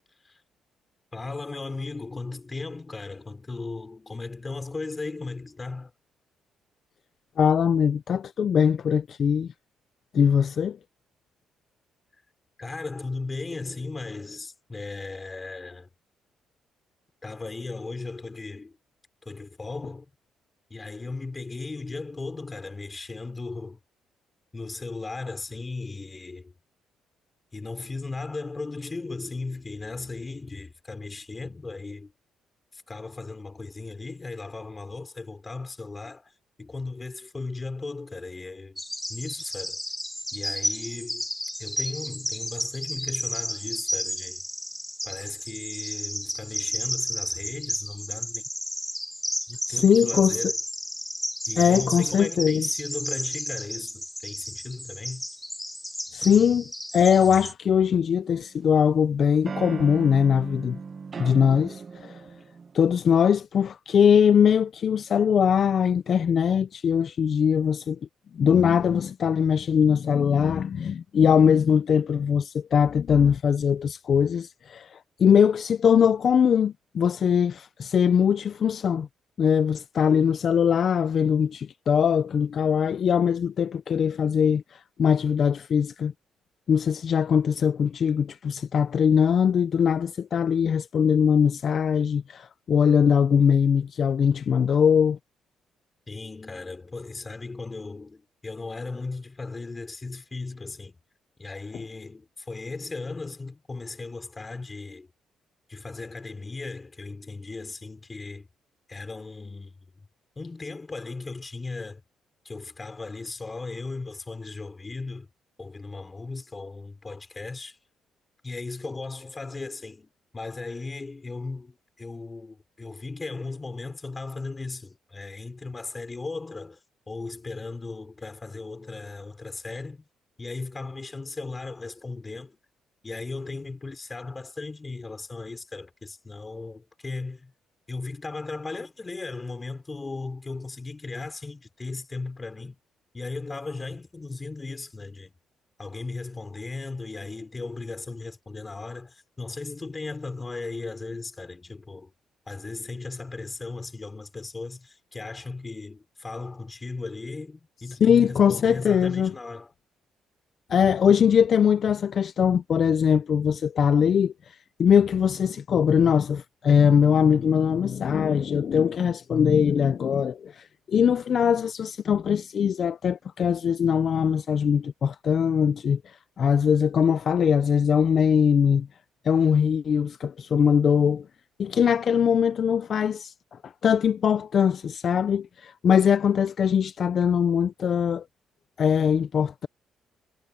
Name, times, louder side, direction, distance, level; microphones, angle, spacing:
voice 1, 1.1-5.9 12.6-15.9 17.2-18.8 19.2-20.1 20.7-23.8 24.5-26.5 27.5-32.1 32.7-36.3 36.6-38.8 39.1-39.8 40.3-41.3 41.6-44.4 45.0-48.4 49.5-50.6 51.5-55.3 96.1-101.0 101.4-105.1 105.7-108.5 108.9-109.8 110.4-112.0 112.4-115.3 115.6-117.8 118.4-126.8 127.1-130.0 130.4-132.6 133.0-137.5 137.9-142.8 143.1-145.3 145.8-152.1 152.5-159.7, left 3 dB, 25° left, 5.6 m, -36 dB
voice 2, 7.4-9.5 10.1-10.8 49.7-50.4 51.6-52.7 56.1-60.8 61.2-62.2 62.7-68.0 68.3-79.1 79.4-86.1 86.7-95.2 158.0-159.3 160.7-178.9 179.2-181.3 181.6-188.2 188.8-189.7, left 7 dB, 55° left, 0.6 m, -21 dB
Bird vocalization bird call bird song, 38.8-57.5, left 1 dB, 5° left, 1.8 m, -32 dB
sound 1, 57.9-58.8 59.4-63.1, right 5 dB, 40° right, 1.2 m, -37 dB
cardioid pair, 90°, 0 cm